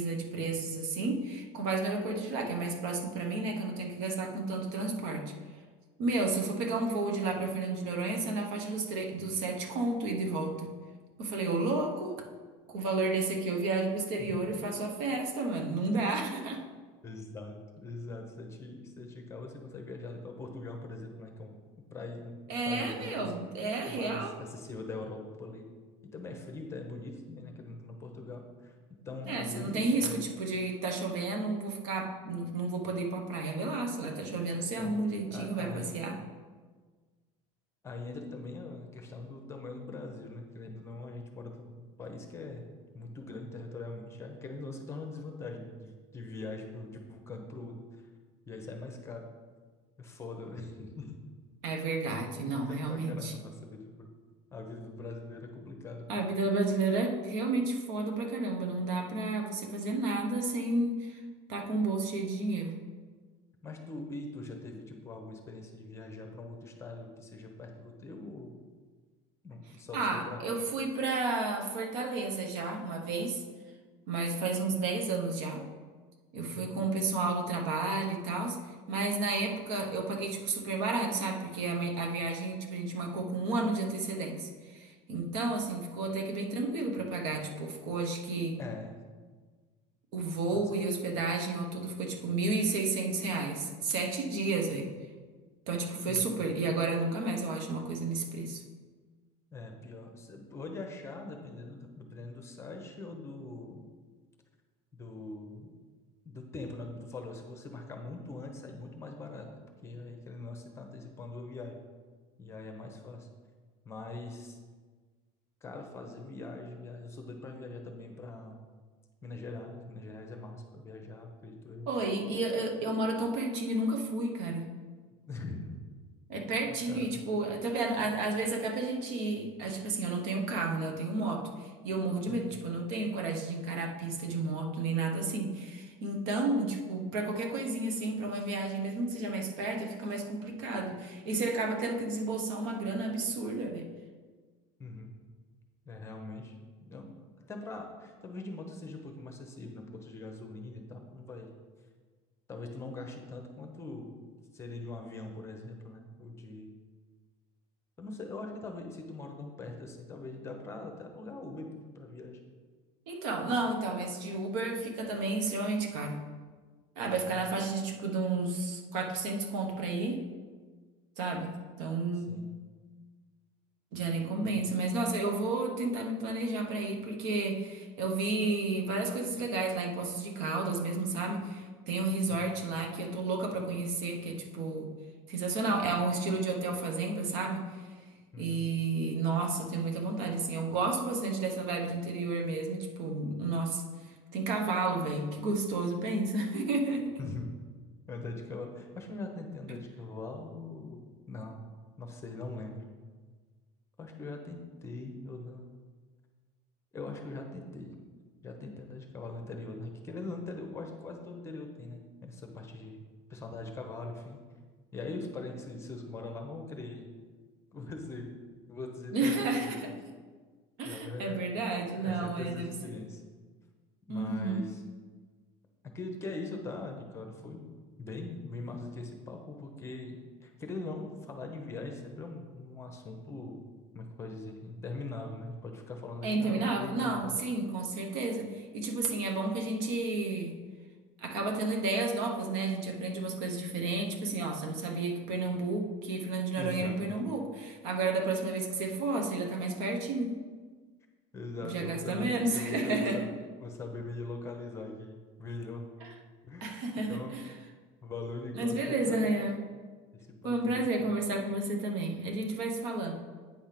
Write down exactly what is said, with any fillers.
de preços assim, com base no aeroporto de lá, que é mais próximo pra mim, né, que eu não tenho que gastar com tanto transporte. Meu, se eu for pegar um voo de lá pra Fernando de Noronha, sai na faixa dos, dos sete conto e de volta. Eu falei, ô louco, com o valor desse aqui eu viajo pro exterior e faço a festa, mano, não dá. Exato, exato, sete K você consegue viajar ali pra Portugal, por exemplo, né, então, pra ir, né? É, meu, é real. Acessível da Europa ali. E também é frio, tá? É bonito, né, no Portugal. Então, é, você não tem risco, tipo, de tá chovendo, não vou ficar, não, não vou poder ir pra praia, relaxa, lá tá chovendo, você arruma um jeitinho, ah, vai passear. Aí entra também a questão do tamanho do Brasil, né? Querendo ou não, a gente mora num país que é muito grande territorialmente, já querendo ou não se torna uma desvantagem de, de viagem de um canto pro outro. E aí sai mais caro. É foda, né? É verdade, não, realmente. Nossa, a vida do brasileiro é complicada. A vida do brasileiro é realmente foda pra caramba. Não dá pra você fazer nada sem estar com o bolso cheio de dinheiro. Mas tu, e tu já teve, tipo, alguma experiência de viajar pra um outro estado que seja perto do teu ou não? Só Ah, pra... eu fui pra Fortaleza já uma vez, mas faz uns dez anos já. Eu fui com o pessoal do trabalho e tal, mas na época eu paguei, tipo, super barato, sabe? Porque a, a viagem, tipo, a gente marcou com um ano de antecedência. Então, assim, ficou até que bem tranquilo pra pagar. Tipo, ficou, acho que É, o voo e a hospedagem, ao tudo ficou, tipo, mil e seiscentos reais. Sete dias, velho. Então, tipo, foi super. E agora nunca mais eu acho uma coisa nesse preço. é pior. Você pode achar, dependendo do, dependendo do site ou do, do, do tempo, né? Que tu falou, se você marcar muito antes, sai muito mais barato, né? Porque aí, querendo ou não, você tá antecipando a viagem. E aí é mais fácil. Mas, cara, fazer viagem, viagem. Eu sou doido pra viajar também pra Minas Gerais. Minas Gerais é massa pra viajar, acredito eu. Oi, e eu, eu, eu moro tão pertinho e nunca fui, cara. É pertinho e, Cara, tipo, também, a- às vezes até pra gente ir, a- tipo assim, eu não tenho carro, né? Eu tenho moto. E eu morro de medo, tipo, eu não tenho coragem de encarar a pista de moto, nem nada assim. Então, tipo, pra qualquer coisinha assim, pra uma viagem, mesmo que seja mais perto, fica mais complicado. E você acaba tendo que desembolsar uma grana absurda, velho. uhum. É, realmente. Não, até pra. Talvez de moto seja um pouquinho mais acessível, né? Por conta de gasolina e tal. Não vai. Talvez tu não gaste tanto quanto seria de um avião, por exemplo, né? Ou de. Eu não sei, eu acho que talvez se tu mora tão perto assim, talvez dá pra até alugar Uber pra viagem. Então, não, então, mas de Uber fica também extremamente caro. Ah, vai ficar na faixa de, tipo, de uns quatrocentos conto pra ir, sabe? Então, Sim. já nem compensa. Mas, nossa, eu vou tentar me planejar pra ir, porque eu vi várias coisas legais lá em Poços de Caldas mesmo, sabe? Tem um resort lá que eu tô louca pra conhecer, que é, tipo, sensacional. É um estilo de hotel fazenda, sabe? Uhum. E, nossa, eu tenho muita vontade, assim. Eu gosto bastante dessa vibe do interior mesmo, tipo, nossa, tem cavalo, velho, que gostoso, pensa. Andar de cavalo. Acho que eu já tentei andar de cavalo. Não, não sei, não lembro. Acho que eu já tentei, ou não. Eu acho que eu já tentei. Já tentei andar de cavalo no interior, né? Que querendo ou não, no interior, quase, quase todo interior tem, né? Essa parte de pessoal andar de cavalo, enfim. E aí os parentes seus que moram lá vão querer que você, que você tenha essa, É verdade, essa, não, é, essa deve ser. experiência. Mas Uhum. acredito que é isso, tá, Nicole? Foi bem, bem massa aqui esse papo, porque, querendo ou não, falar de viagem sempre é um, um assunto, como é que pode dizer, interminável, né? Pode ficar falando É aqui a noite interminável? Não, toda. sim, com certeza. E tipo assim, é bom que a gente acaba tendo ideias novas, né? A gente aprende umas coisas diferentes. Tipo assim, ó, você não sabia que Pernambuco, que Fernando de Noronha era em Exatamente. Pernambuco. Agora, da próxima vez que você for, você já tá mais pertinho. Exato, Já eu vou gasta saber, menos. eu vou, eu vou saber, vou saber me localizar aqui melhor. Então, valeu, Mas Nicole, por beleza, estar né? esse Foi um papo aí. prazer conversar com você também. A gente vai se falando.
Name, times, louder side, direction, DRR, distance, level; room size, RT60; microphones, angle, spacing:
voice 1, 0.0-5.3 6.0-10.7 11.2-12.1 12.7-16.6 22.5-24.3 29.3-36.2 51.6-53.3 56.1-61.2 61.5-62.8 69.9-73.4 74.1-75.6 76.3-78.6 78.9-88.6 90.1-94.9 95.7-98.6 121.9-124.7 126.3-143.9 163.1-166.2 167.0-170.2 171.2-172.4 173.9-184.9 185.3-187.6 188.4-193.8 194.3-197.1 219.1-219.9 220.8-222.7 224.1-224.7 236.2-240.6 241.2-250.4 251.6-253.3 256.0-256.1 256.6-257.4 258.5-259.5 260.4-263.1, right 3 dB, 75° right, 3 dB, 1.2 m, -32 dB
voice 2, 17.0-21.5 21.9-22.4 22.6-23.3 23.9-25.7 26.1-28.7 29.0-30.3 34.5-34.9 35.3-35.9 37.8-42.7 42.9-48.1 48.5-49.3 50.0-51.2 52.4-54.1 54.5-56.3 63.6-68.6 69.4-70.5 76.5-76.8 88.6-89.0 90.5-90.6 96.1-96.4 99.5-103.8 104.9-105.7 106.2-109.5 109.8-111.8 112.4-113.3 113.8-114.6 115.6-118.6 119.2-121.9 125.3-125.8 126.7-127.2 132.3-132.5 144.8-145.1 145.8-151.5 152.5-154.2 154.5-156.7 158.0-161.7 161.9-162.4 167.3-167.4 172.3-172.5 174.4-174.7 182.3-182.5 188.3-188.6 197.2-197.5 198.1-201.7 202.0-202.8 204.0-205.7 206.9-208.0 208.4-213.0 213.3-214.4 214.9-217.1 217.7-218.3 218.7-219.8 220.8-221.4 221.9-223.2 224.1-224.8 225.9-227.7 228.0-233.6 233.9-237.4 246.6-247.0 251.3-253.3 253.6-255.9 256.4-256.7 257.1-257.4 258.0-259.3 260.1-260.8, left 3 dB, 20° left, 4 dB, 0.8 m, -42 dB
9.0 x 3.5 x 5.9 m, 1.4 s
cardioid pair, 155°, 14 cm